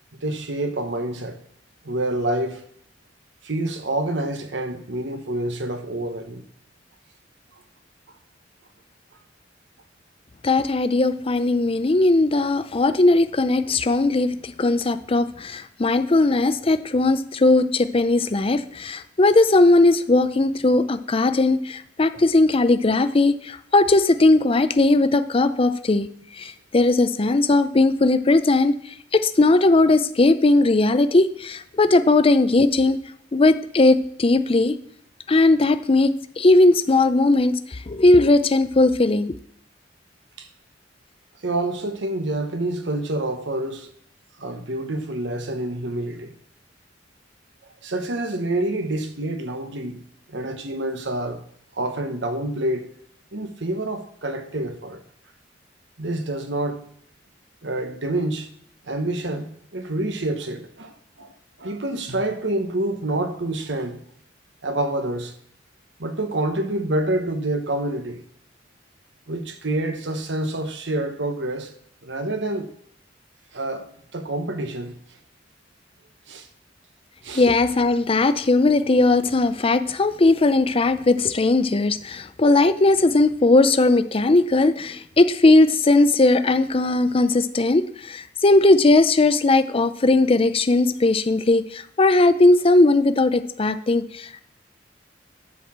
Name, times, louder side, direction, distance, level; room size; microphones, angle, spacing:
voice 1, 0.2-1.4 1.8-2.6 3.4-6.4 40.4-40.5 41.4-43.9 44.4-46.3 47.8-50.0 50.3-51.4 51.7-52.9 53.3-55.0 56.0-56.8 57.6-58.5 58.9-61.3 61.6-64.0 64.6-65.3 66.0-68.2 69.3-71.7 72.0-72.7 73.5-75.0 76.3-76.5 77.2-77.4, right 1 dB, 70° right, 1.1 m, -27 dB
voice 2, 10.4-26.1 26.4-28.7 29.1-33.0 33.3-34.8 35.3-39.3 77.3-94.4, left 2 dB, 30° left, 0.5 m, -18 dB
11.0 x 4.8 x 7.4 m
head